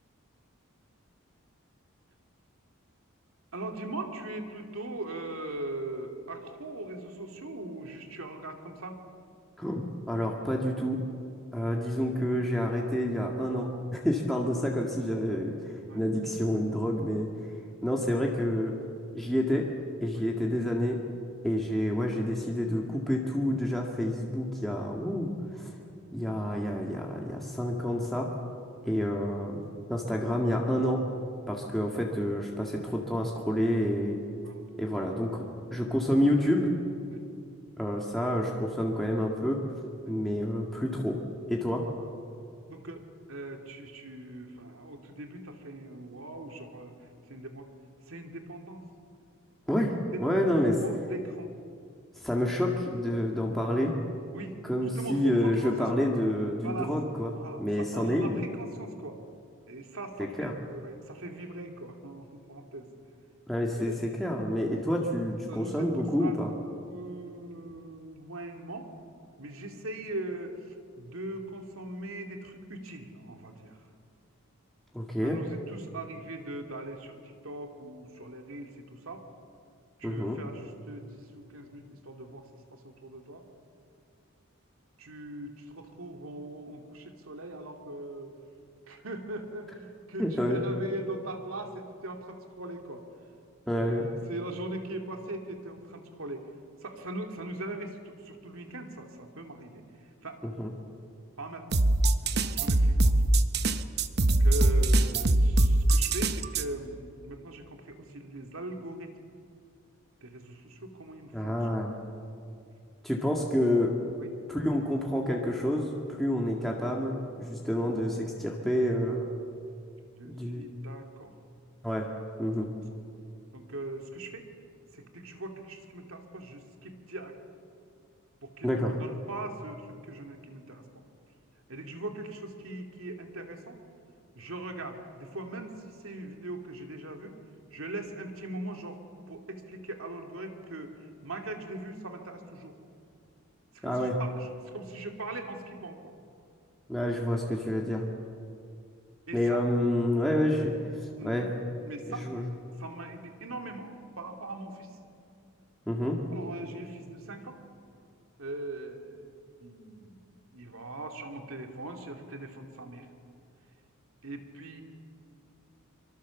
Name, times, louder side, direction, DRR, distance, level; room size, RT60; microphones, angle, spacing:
voice 1, 3.5-9.0 15.9-16.0 20.1-20.2 28.8-28.9 34.4-34.6 37.1-37.2 40.0-40.1 42.7-43.0 43.3-47.0 47.3-47.7 48.1-48.8 50.1-51.5 54.3-54.6 54.9-55.9 56.6-56.9 57.4-59.2 59.7-62.9 63.7-64.0 65.5-66.4 66.9-68.9 69.4-70.5 71.0-73.8 75.2-79.2 80.0-83.4 85.0-88.3 88.9-93.0 93.7-96.4 96.8-99.8 100.2-100.4 101.4-101.8 102.2-103.3 104.2-109.1 110.2-111.8 114.2-114.3 120.1-121.3 122.6-122.7 123.5-124.5 124.9-127.4 128.4-130.8 131.7-133.8 134.3-137.3 137.7-139.0 139.3-142.7 143.7-146.1 149.3-149.6 151.2-151.5 151.9-152.3 152.8-154.9 156.3-157.6 158.4-159.2 159.6-163.1 164.2-164.8, right 2 dB, 75° right, 4 dB, 2.7 m, -40 dB
voice 2, 9.6-11.0 11.5-17.3 17.8-18.7 19.1-19.6 20.0-21.0 21.4-25.7 26.1-28.3 28.8-29.6 29.9-31.0 31.5-34.2 34.8-35.4 35.7-36.7 37.8-39.6 40.1-41.2 41.5-41.8 49.7-49.9 50.2-50.8 52.1-53.9 54.6-57.3 57.6-58.4 60.2-60.5 63.5-63.9 64.2-66.5 74.9-75.4 80.0-80.4 90.2-90.6 93.7-94.1 100.4-100.7 111.3-112.0 113.0-113.9 114.5-119.3 120.3-120.6 121.8-122.1 122.4-122.7 128.6-128.9 143.8-144.1 146.9-148.0 149.3-150.7 151.2-151.5 152.1-152.5 155.9-156.2, left 1 dB, ahead, -2 dB, 2.0 m, -28 dB
sound 1, 101.7-106.6, right 1 dB, 50° right, 0.9 m, -23 dB
24.5 x 24.5 x 7.2 m, 2.4 s
head